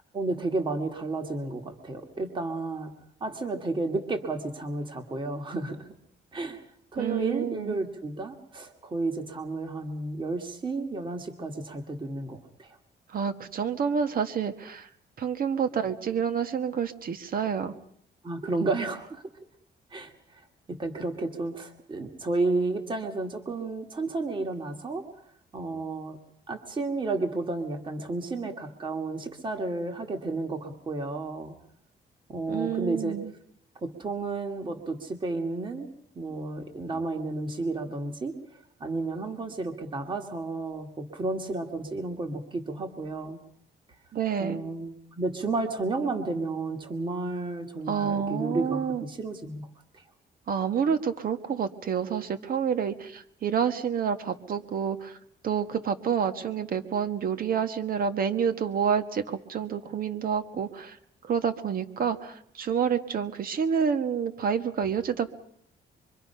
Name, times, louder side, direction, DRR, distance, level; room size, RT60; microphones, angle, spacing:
voice 1, 0.1-2.9 3.2-5.9 6.3-6.6 6.9-12.8 18.2-19.2 19.9-20.1 20.7-25.1 25.5-26.2 26.5-31.5 32.3-33.2 33.8-35.9 36.2-43.4 44.4-49.7 49.9-50.0, right 3 dB, 25° right, 4 dB, 2.0 m, -32 dB
voice 2, 7.0-7.8 13.1-14.9 15.2-17.7 32.5-33.3 44.1-44.6 47.9-49.0 50.5-55.2 55.4-61.0 61.2-65.3, right 7 dB, 50° right, 9 dB, 1.6 m, -28 dB
25.5 x 24.0 x 5.7 m, 0.68 s
wide cardioid pair, 170°, 18 cm